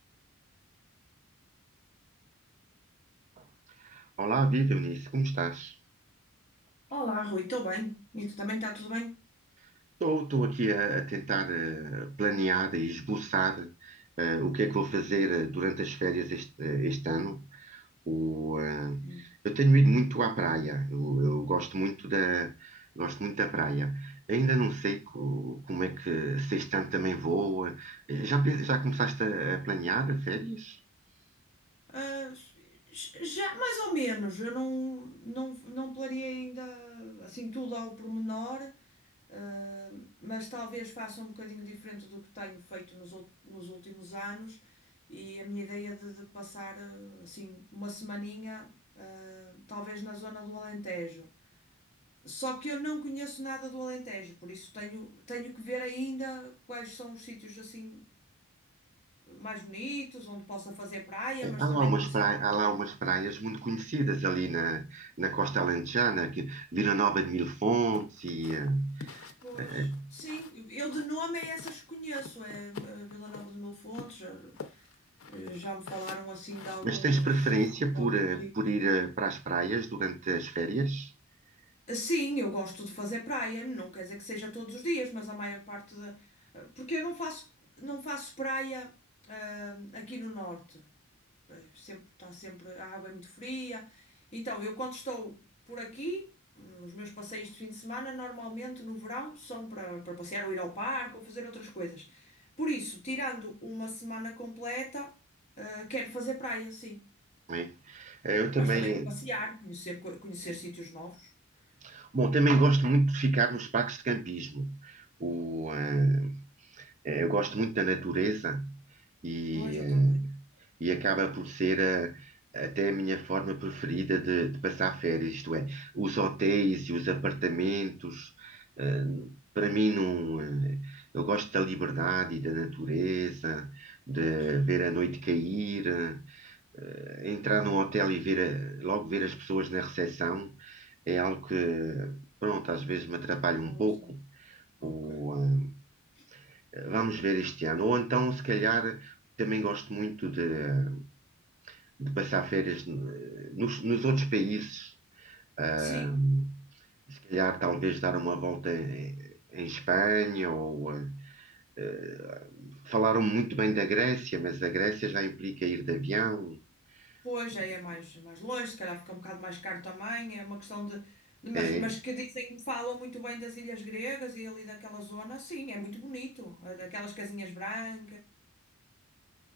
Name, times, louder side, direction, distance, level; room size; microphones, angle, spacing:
voice 1, 3.8-5.7 10.0-30.8 61.4-69.2 69.5-70.1 76.8-81.1 107.5-109.1 110.4-110.6 111.8-116.4 116.8-118.8 119.2-120.4 120.8-145.7 146.3-146.4 146.7-151.1 151.7-154.9 155.2-156.6 157.1-161.5 161.8-166.6 171.5-171.9, right 3 dB, 35° right, 0.4 m, -30 dB
voice 2, 6.9-9.2 19.0-19.3 25.2-25.3 31.9-38.8 39.3-44.7 45.1-51.3 52.2-58.0 59.3-62.1 62.6-62.8 69.4-74.9 75.3-77.5 77.9-78.7 81.9-87.4 87.8-88.9 89.3-90.8 91.5-95.4 95.7-96.3 96.6-105.2 105.6-107.0 108.3-111.3 119.5-120.3 134.1-134.5 143.6-144.1 144.8-145.3 146.2-146.3 155.8-156.2 167.2-178.2, equal, 30° left, 0.9 m, -38 dB
sound 1, 67.9-70.6 70.9-71.8 72.1-73.5 73.9-77.7, left 4 dB, 75° left, 0.6 m, -46 dB
5.2 x 3.8 x 2.4 m
head